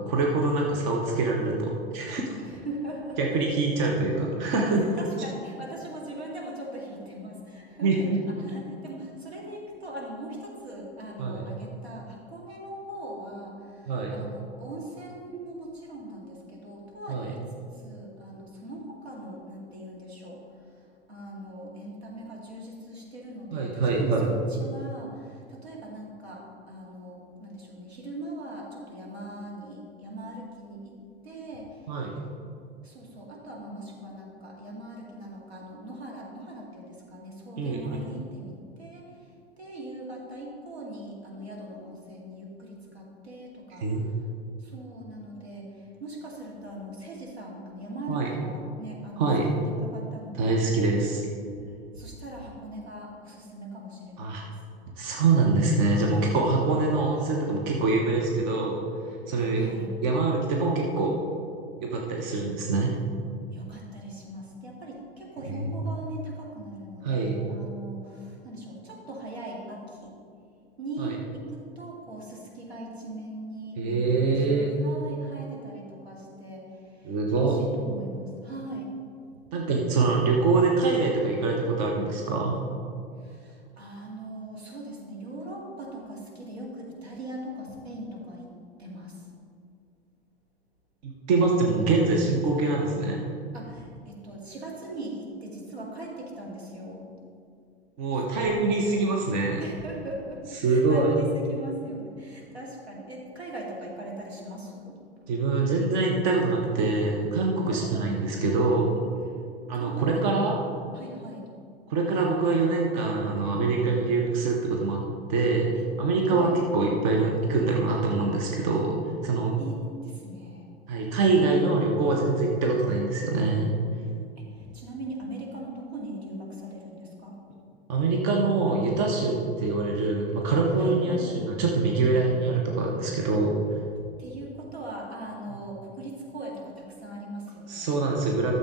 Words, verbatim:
これほどなんか差をつけられると、逆に引いちゃうというか。確かに、私も自分でもちょっと引いてます。あ、でもそれでいくと、あの、もう一つ、あの、挙はい。げた箱根の方は、はい。あの、温泉ももちろんなんですけど、とは言いはい。つつ、あの、その他の、なんて言うんでしょう。あの、エンタメが充実してるので、はい。はい。確かにそっはい。ちは、例えばなんか、あの、なんでしょうね、昼間はちょっと山に、山歩きに行って、はい。そうそう、あとはまあもしくはなんか山歩きなのか、あの、野原、野原っていうんですかね、草うん。原を歩いうん。てみて、で、夕方以降にあの宿の温泉にゆっくり浸かってとか、へえ。そうなので、もしかすると、あの、誠司さん、あの、山歩はい。きね、あの、お好きっはい。て伺ったので、大好きです。そしたら箱根がおすすめかもしれないであ、す。そうなんですね。じゃあもう結構箱根の温泉とかも結構有名ですけど、そのはい。山歩きとかも結構良かったりするんですね。よかったりします。で、やっぱり結構標高がね、高くなるので、はい。あの、なんでしょう、ちょっと早い秋はい。に行くと、こう、すすきが一面に、へあの、え、はい、生えてたりとかして、す楽しいとごっ。思います。はい。なんかその旅行で海外とか行かれたことあるんですか？あの、そうですね、ヨーロッパとか好きでよくイタリアとかスペインとか行ってます。行ってますってもう現在進行形なんですね。あ、えっと、しがつに行って実は帰ってきたんですよ。もうタイムリーすぎますね。すタイごい。ムリーすぎますよね。確かに。え、海外とか行かれたりします？自分全然行ったことなくて、韓国しかないんですけど、あの、これから、韓国。はいはい。これから僕がよねんかん、あの、アメリカに留学するってこともあって、アメリカは結構いっぱいいる行くんだろうなと思うんですけど、その、いいですね。はい、海外の旅行は全然行ったことないんですよね。え、ちなみにアメリカのどこに留学されるんですか？アメリカのユタ州って言われる、まあ、カリフォルニアはいはい。っ州のちょっと右上ら辺にあるところなんですけど、ていうことは、あの、国立公園とかたくさんありますよね。そうなんですよ。ブラッ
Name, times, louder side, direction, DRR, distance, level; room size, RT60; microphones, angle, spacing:
voice 1, 0.0-2.2 3.2-4.9 7.8-8.2 11.2-11.4 13.9-14.1 17.1-17.3 23.5-24.3 31.9-32.1 37.6-37.8 43.8-44.0 48.1-48.3 49.2-49.4 50.4-51.2 54.2-54.4 55.0-58.8 59.3-59.6 60.0-61.2 61.8-62.9 67.0-67.3 71.0-71.1 73.8-74.7 77.0-77.5 79.5-82.6 91.0-93.3 98.0-99.6 100.6-101.1 105.3-108.9 109.7-110.5 111.9-115.0 115.3-115.7 116.0-119.0 119.2-119.5 120.9-123.8 127.9-133.6 137.7-138.6, right 3 dB, 45° right, 0 dB, 1.3 m, -24 dB
voice 2, 2.4-3.4 4.8-17.4 17.7-20.8 21.1-31.0 31.2-32.1 32.8-44.2 44.6-49.3 49.7-50.5 50.9-51.0 51.6-54.5 59.3-60.0 62.3-62.4 63.5-70.1 70.8-78.9 83.2-88.5 88.8-89.3 93.5-97.1 98.3-99.0 99.6-105.0 107.6-108.1 109.7-110.4 110.9-111.5 116.3-116.5 119.6-120.7 124.4-127.4 130.8-131.3 134.0-137.9, right 1 dB, 75° right, -2 dB, 2.2 m, -40 dB
13.0 x 7.0 x 3.9 m, 2.3 s
figure-of-eight pair, 95°, 31 cm